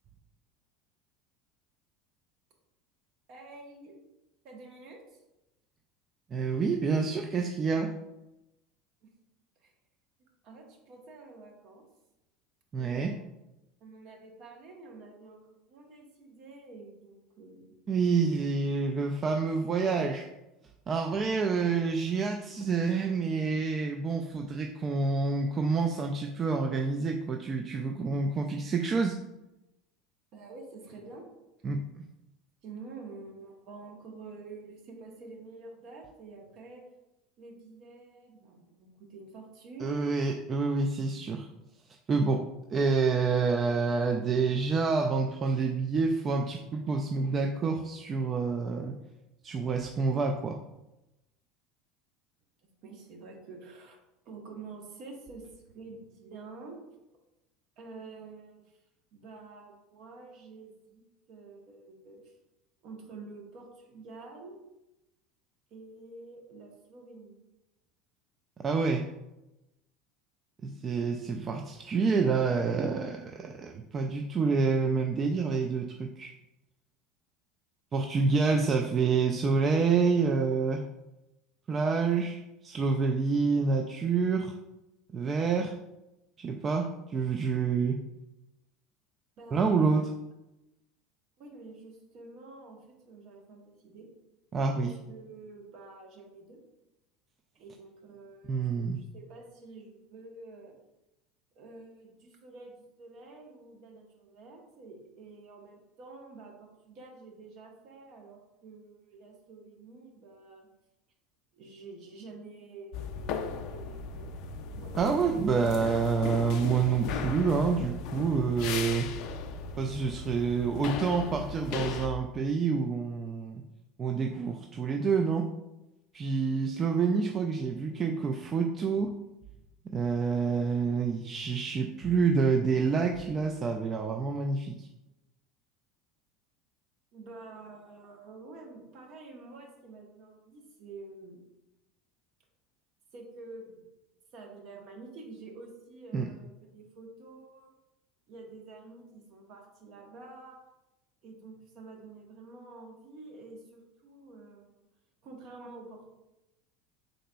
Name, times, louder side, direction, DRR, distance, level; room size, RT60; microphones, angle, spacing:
voice 1, 3.3-4.0 4.4-5.2 9.6-9.7 10.4-11.8 12.7-13.2 13.8-17.8 30.3-31.3 32.6-36.8 37.4-40.1 52.8-54.0 54.2-56.8 57.8-58.5 59.1-61.0 61.3-62.3 62.8-64.6 65.7-67.4 89.4-90.0 91.4-92.8 93.1-94.1 94.8-96.6 97.5-100.7 101.5-110.7 111.5-114.3 114.7-115.0 115.3-115.4 137.1-141.4 143.1-143.8 144.3-147.7 148.3-150.6 151.2-154.8 155.2-156.1, right 3 dB, 55° right, 1 dB, 1.0 m, -48 dB
voice 2, 6.3-8.0 12.7-13.1 17.9-20.3 20.9-29.2 31.6-32.0 39.8-41.5 42.1-48.9 49.4-50.6 68.6-69.1 70.6-76.3 77.9-80.8 81.7-84.6 85.1-85.8 86.4-88.0 89.5-90.1 94.5-94.9 98.5-99.0 115.0-119.1 119.8-123.6 124.0-125.5 126.1-129.2 129.9-134.9 146.1-146.3, right 4 dB, 35° right, 3 dB, 0.3 m, -28 dB
sound 1, 112.9-122.1, left 5 dB, 60° left, 0.4 m, -37 dB
3.9 x 3.8 x 2.3 m, 0.94 s
hypercardioid pair, 80°, 0 cm